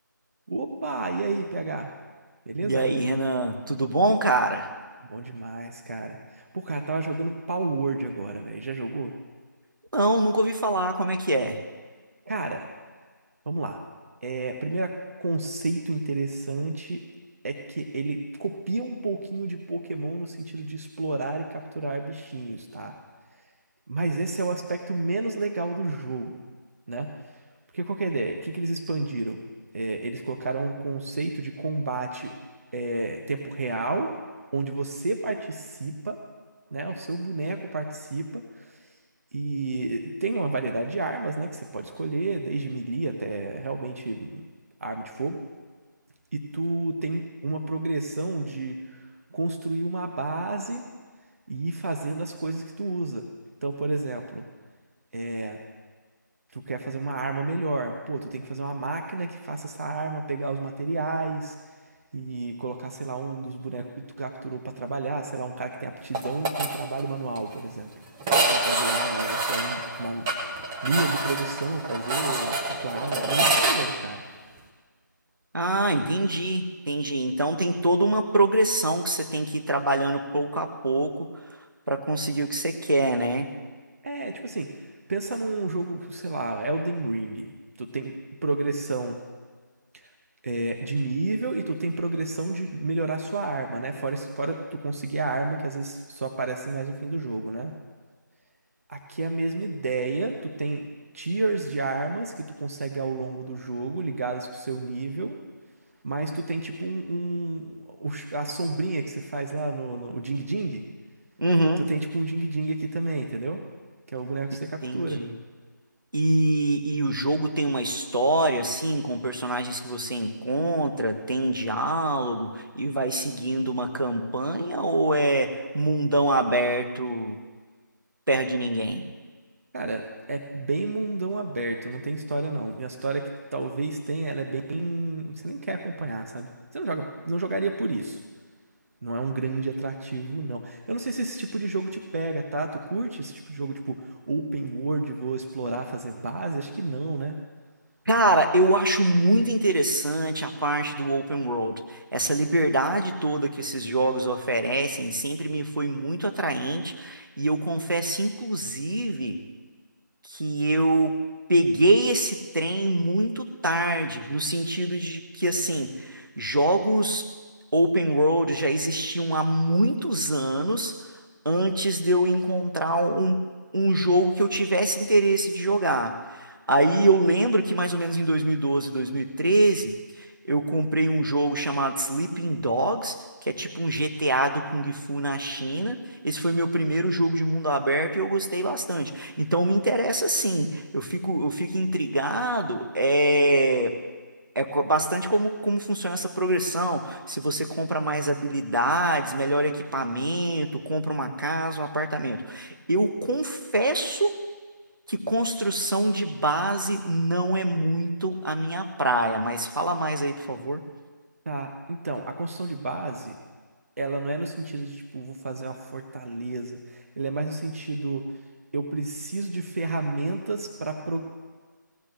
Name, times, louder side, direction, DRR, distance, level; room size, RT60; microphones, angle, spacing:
voice 1, 0.5-1.9 2.5-2.8 5.0-9.1 12.3-12.6 13.5-13.8 14.2-17.0 17.4-22.9 23.9-26.4 26.9-27.1 27.7-29.4 29.7-32.3 32.7-34.1 34.5-36.2 36.7-38.9 39.3-44.4 44.8-45.4 46.3-49.0 49.3-50.9 51.5-53.3 53.6-54.4 55.1-55.6 56.5-61.6 62.1-67.9 68.5-70.3 70.8-74.2 84.0-87.5 87.8-88.1 88.4-89.2 89.9-90.1 90.4-97.7 98.9-100.9 101.1-105.3 106.0-110.8 111.9-113.6 114.1-115.2 129.7-138.2 139.0-147.4 211.4-213.3 214.0-218.3 218.7-221.2, right 3 dB, 45° right, 4 dB, 1.2 m, -30 dB
voice 2, 2.6-4.7 9.9-11.6 75.5-81.1 81.9-83.5 111.4-111.8 114.8-115.3 116.1-125.5 125.7-127.4 128.3-129.0 148.0-159.4 160.3-161.2 161.5-167.2 167.7-170.9 171.4-173.4 173.7-176.1 176.4-179.9 180.4-183.1 183.4-194.0 194.5-204.3 205.1-210.8, right 1 dB, 80° right, 5 dB, 1.6 m, -24 dB
sound 1, 66.1-66.7 67.0-67.1 67.4-67.5 68.2-73.8, right 2 dB, 10° right, 0.7 m, -26 dB
17.5 x 6.7 x 7.6 m, 1.5 s
figure-of-eight pair, 160°, 11 cm